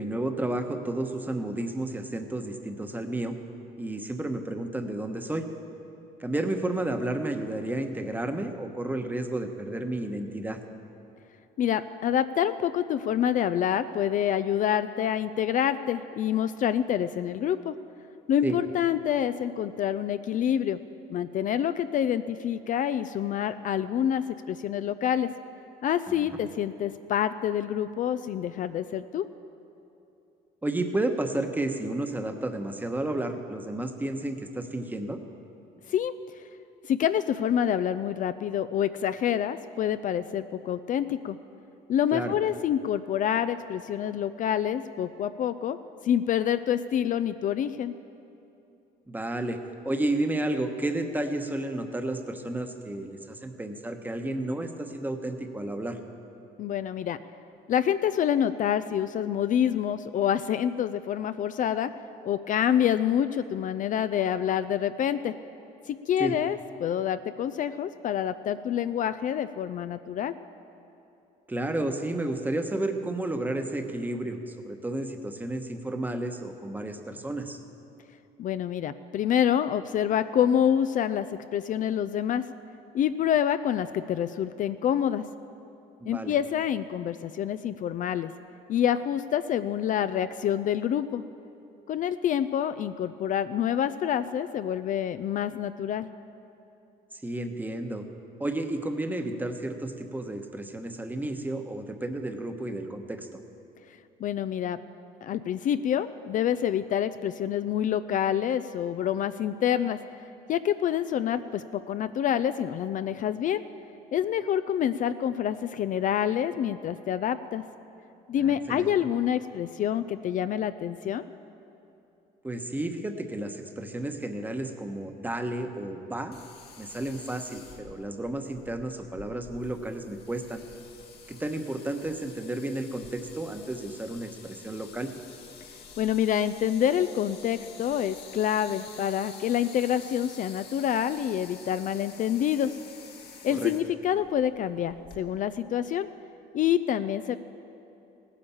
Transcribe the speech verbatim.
Mi nuevo trabajo todos usan modismos y acentos distintos al mío y siempre me preguntan de dónde soy. ¿Cambiar mi forma de hablar me ayudaría a integrarme o corro el riesgo de perder mi identidad? Mira, adaptar un poco tu forma de hablar puede ayudarte a integrarte y mostrar interés en el grupo. Lo Sí, importante es encontrar un equilibrio, mantener lo que te identifica y sumar algunas expresiones locales. Así ajá. te sientes parte del grupo sin dejar de ser tú. Oye, ¿y puede pasar que si uno se adapta demasiado al hablar, los demás piensen que estás fingiendo? Sí, si cambias tu forma de hablar muy rápido o exageras, puede parecer poco auténtico. Lo mejor Claro. es incorporar expresiones locales poco a poco, sin perder tu estilo ni tu origen. Vale. Oye, y dime algo, ¿qué detalles suelen notar las personas que les hacen pensar que alguien no está siendo auténtico al hablar? Bueno, mira, la gente suele notar si usas modismos o acentos de forma forzada o cambias mucho tu manera de hablar de repente. Si Sí. quieres, puedo darte consejos para adaptar tu lenguaje de forma natural. Claro, sí, me gustaría saber cómo lograr ese equilibrio, sobre todo en situaciones informales o con varias personas. Bueno, mira, primero observa cómo usan las expresiones los demás y prueba con las que te resulten cómodas. Vale, Empieza en conversaciones informales y ajusta según la reacción del grupo. Con el tiempo, incorporar nuevas frases se vuelve más natural. sí, entiendo. Oye, ¿y conviene evitar ciertos tipos de expresiones al inicio o depende del grupo y del contexto? Bueno, mira, al principio debes evitar expresiones muy locales o bromas internas, ya que pueden sonar pues poco naturales si no las manejas bien. Es mejor comenzar con frases generales mientras te adaptas. Ah, Dime, ¿hay excelente. alguna expresión que te llame la atención? Pues sí, fíjate que las expresiones generales como dale o va me salen fácil, pero las bromas internas o palabras muy locales me cuestan. ¿Qué tan importante es entender bien el contexto antes de usar una expresión local? Bueno, mira, entender el contexto es clave para que la integración sea natural y evitar malentendidos. El Correcto. significado puede cambiar según la situación y también se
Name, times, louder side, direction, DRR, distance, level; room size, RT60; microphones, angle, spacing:
voice 1, 0.0-3.3 3.8-5.5 6.2-10.6 18.4-18.6 26.1-26.2 30.6-35.2 42.1-42.3 49.1-56.0 66.2-66.3 71.5-77.6 86.0-86.3 97.1-98.0 98.4-103.4 118.4-118.9 122.4-126.4 126.8-130.6 131.3-135.1 143.5-143.7, right 1 dB, 10° right, 6 dB, 1.1 m, -32 dB
voice 2, 11.6-17.8 18.3-20.8 21.1-25.3 25.8-29.3 35.9-36.1 36.8-41.4 41.9-45.8 46.0-47.9 56.6-57.2 57.7-61.9 62.2-65.3 65.9-70.3 78.4-81.3 81.5-82.4 82.9-85.2 86.1-88.3 88.7-91.2 91.9-96.1 104.2-104.8 105.2-110.0 110.5-113.6 114.1-117.6 118.3-121.2 136.0-142.7 143.4-146.1 146.5-147.4, left 9 dB, 50° left, 12 dB, 0.4 m, -27 dB
sound 1, 126.3-145.2, left 6 dB, 70° left, 1.9 m, -49 dB
16.5 x 10.0 x 7.1 m, 2.8 s
cardioid pair, 110°, 17 cm